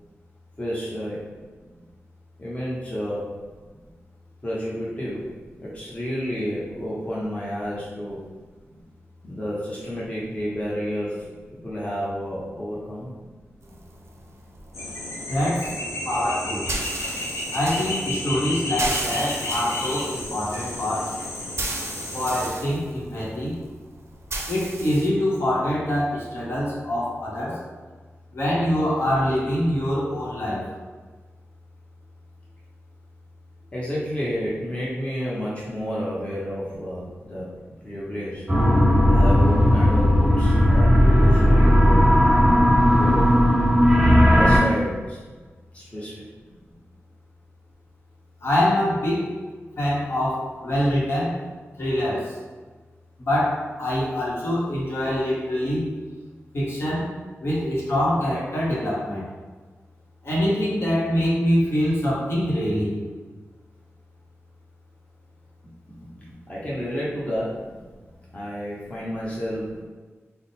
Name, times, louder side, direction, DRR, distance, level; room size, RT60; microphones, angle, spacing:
voice 1, 0.6-1.2 2.4-3.3 4.4-5.3 5.6-8.2 9.2-11.2 11.5-13.1 33.7-37.5 37.8-38.4 39.1-42.1 42.9-43.3 44.3-45.2 45.7-46.2 66.5-67.5 68.3-69.7, equal, 25° left, -8 dB, 0.9 m, -30 dB
sound 1, 13.6-25.1, right 2 dB, 65° right, 0.5 m, -35 dB
sound 2, 14.7-22.5, left 2 dB, 85° left, 0.6 m, -32 dB
voice 2, 15.3-15.7 16.0-16.6 17.5-21.1 22.1-23.5 24.5-27.6 28.3-30.7 48.4-49.3 49.8-51.3 51.8-52.3 53.2-55.8 56.5-57.1 57.4-59.2 60.2-62.9, left 1 dB, 60° left, -6 dB, 1.1 m, -24 dB
sound 3, 38.5-44.6, equal, 15° right, 0.8 m, -16 dB
3.6 x 2.1 x 4.1 m, 1.4 s
wide cardioid pair, 90°, 5 cm